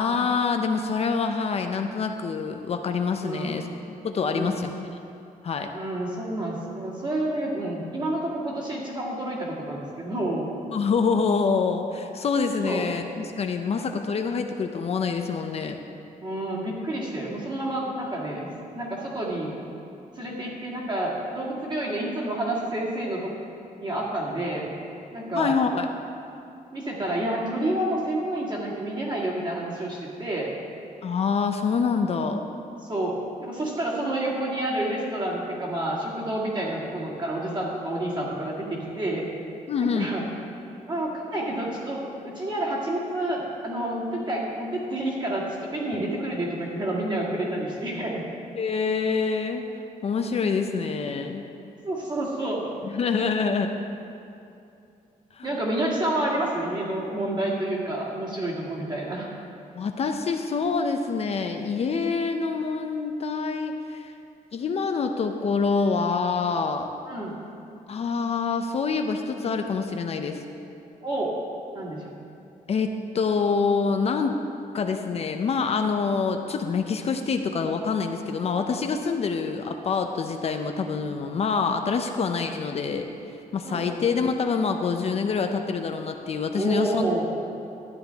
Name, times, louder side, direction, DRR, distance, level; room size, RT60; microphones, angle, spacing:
voice 1, 0.0-3.7 4.0-4.7 5.4-5.7 10.7-15.8 25.3-25.9 31.0-32.4 39.7-40.1 48.6-49.6 50.0-51.4 52.8-53.7 55.3-55.5 59.7-64.1 64.5-66.9 67.9-70.4 72.7-74.4 74.7-83.0 83.5-87.0, left 5 dB, 45° left, 5 dB, 0.5 m, -26 dB
voice 2, 3.2-3.7 4.2-4.8 5.7-10.5 12.6-12.8 16.2-18.5 18.7-19.5 20.2-23.3 23.8-24.7 25.1-25.6 26.7-30.5 32.8-39.3 39.8-40.2 40.9-48.2 51.8-52.7 55.4-59.3 67.1-67.3 71.0-71.4 71.7-72.0 79.2-79.3 83.6-84.0 86.6-87.3, right 1 dB, 35° right, -4 dB, 2.0 m, -29 dB
12.0 x 9.8 x 3.4 m, 2.7 s
wide cardioid pair, 145°, 14 cm